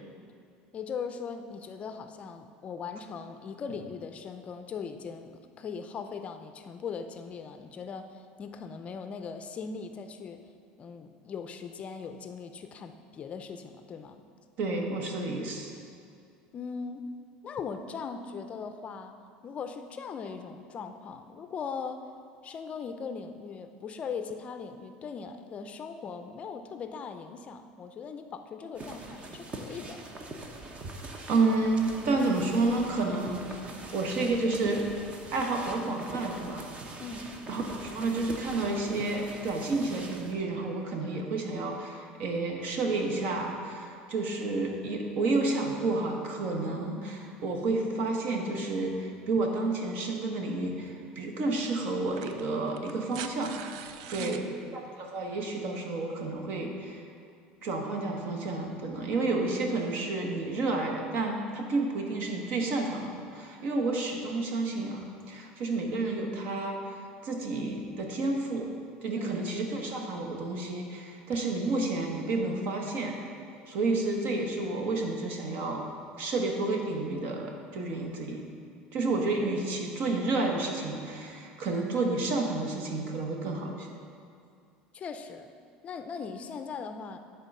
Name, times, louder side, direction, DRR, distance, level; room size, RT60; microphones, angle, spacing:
voice 1, 0.7-10.4 10.8-14.2 16.5-17.0 17.4-19.1 19.4-22.0 22.4-30.0 37.0-37.3 46.6-46.8 54.2-54.4 69.2-69.4 84.9-85.5 85.8-87.2, left 5 dB, 35° left, 8 dB, 0.4 m, -39 dB
voice 2, 14.6-15.7 31.3-33.6 33.9-34.9 35.3-36.7 37.5-53.5 54.1-54.4 54.7-57.0 57.6-65.0 65.3-68.7 69.0-73.2 73.7-75.8 76.2-78.5 78.9-83.9, right 3 dB, 60° right, 2 dB, 1.2 m, -30 dB
sound 1, 28.7-40.3, right 2 dB, 30° right, 0.8 m, -43 dB
sound 2, 50.9-51.0 52.0-54.5 56.0-56.1, right 9 dB, 85° right, 0.4 m, -43 dB
10.5 x 3.8 x 5.4 m, 2.4 s
supercardioid pair, 120°, 4 cm